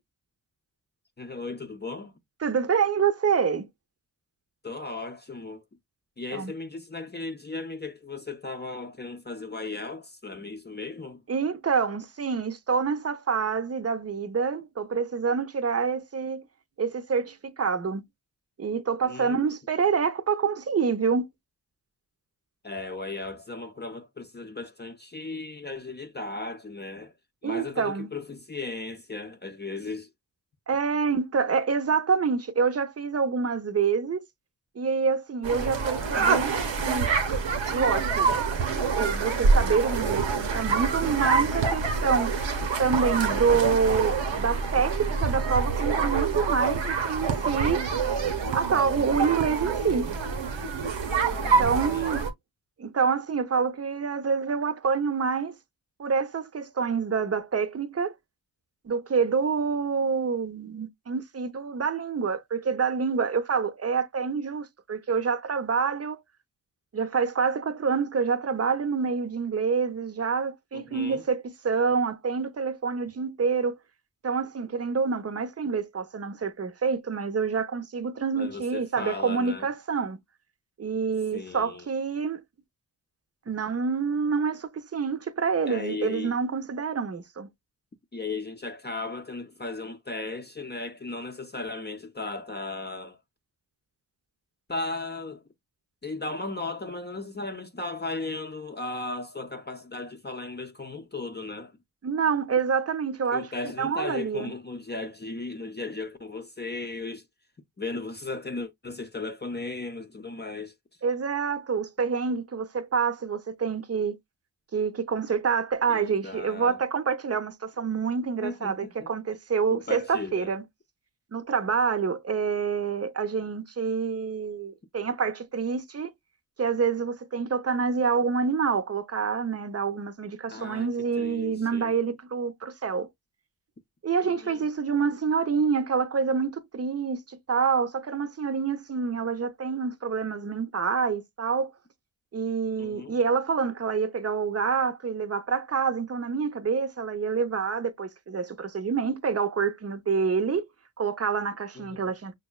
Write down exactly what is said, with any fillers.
Oi, tudo bom? Tudo bem, e você? Tô ótimo. E aí, você Bom, me disse naquele dia, amiga, que você tava querendo fazer o I E L T S, não é isso mesmo? Então, sim, estou nessa fase da vida, estou precisando tirar esse, esse certificado. E estou passando Hum, uns perereco para conseguir, viu? é, o I E L T S é uma prova que precisa de bastante agilidade, né? Mais até do que Então, proficiência, às vezes. é, então, é, exatamente, eu já fiz algumas vezes e aí, assim, eu já percebi que, lógico, o- você saber o inglês conta muito, mas a questão também do, da técnica da prova conta muito mais do que em si a prova, o inglês em si. Então, então, assim, eu falo que às vezes eu apanho mais por essas questões da, da técnica do que do em si do, da língua, porque da língua eu falo é até injusto, porque eu já trabalho, já faz quase quatro anos que eu já trabalho no meio de ingleses, já fico em Uhum. recepção, atendo o telefone o dia inteiro. Então, assim, querendo ou não, por mais que o inglês possa não ser perfeito, mas eu já consigo Mas você transmitir, sabe, a fala, né? comunicação. E só Sim. que não não é suficiente para eles, É, eles não e consideram isso. E aí a gente acaba tendo que fazer um teste, né, que não necessariamente tá, tá, tá, ele dá uma nota, mas não necessariamente está avaliando a sua capacidade de falar inglês como um todo, né? Não, exatamente, eu Que o acho que teste não não tá ali avalia. como no dia a dia, no dia a dia com vocês, vendo vocês atendendo seus telefonemas e tudo mais. Exato, os perrengues que você passa e você tem que, que, que consertar. Até... Ai, gente, eu vou até Exato. compartilhar uma situação muito engraçada que aconteceu Compartilha. sexta-feira. No trabalho, é, a gente tem a parte triste, que às vezes você tem que eutanasiar algum animal, colocar, né, dar algumas Ai, medicações que e mandar triste. ele pro, pro céu. E a gente fez Uhum. isso de uma senhorinha, aquela coisa muito triste e tal. Só que era uma senhorinha assim, ela já tem uns problemas mentais e tal. E, e Uhum. ela falando que ela ia pegar o gato e levar para casa. Então, na minha cabeça, ela ia levar, depois que fizesse o procedimento, pegar o corpinho dele, colocar lá na caixinha que ela Uhum. tinha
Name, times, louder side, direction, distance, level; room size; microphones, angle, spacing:
voice 1, 1.2-2.1 4.6-5.6 6.2-11.2 19.0-19.4 22.6-27.1 27.4-30.1 51.4-52.1 70.7-71.2 78.4-79.7 81.3-81.9 85.7-86.4 88.1-93.2 94.7-95.4 96.0-101.8 103.3-107.2 107.8-110.7 115.9-116.8 118.4-119.1 119.7-120.5 130.5-131.9 134.2-134.7 142.8-143.2 151.8-152.0, left 3 dB, 25° left, 0.6 m, -36 dB
voice 2, 2.4-3.7 6.3-6.5 11.3-16.4 16.8-18.0 18.6-21.3 27.4-28.1 30.7-34.2 34.8-36.5 36.8-37.1 37.7-38.3 38.9-42.4 42.8-47.8 48.5-50.1 51.6-52.3 52.8-55.6 56.0-58.1 58.8-66.2 66.9-73.8 74.2-80.2 80.8-82.4 83.5-87.5 102.0-103.5 103.8-104.5 111.0-114.2 114.7-120.6 121.3-126.1 126.6-133.1 134.0-141.7 142.3-150.6 151.0-152.3, right 5 dB, 35° right, 0.7 m, -27 dB
sound 1, 35.4-52.3, right 5 dB, 75° right, 0.9 m, -26 dB
6.1 x 2.1 x 2.2 m
cardioid pair, 50°, 45 cm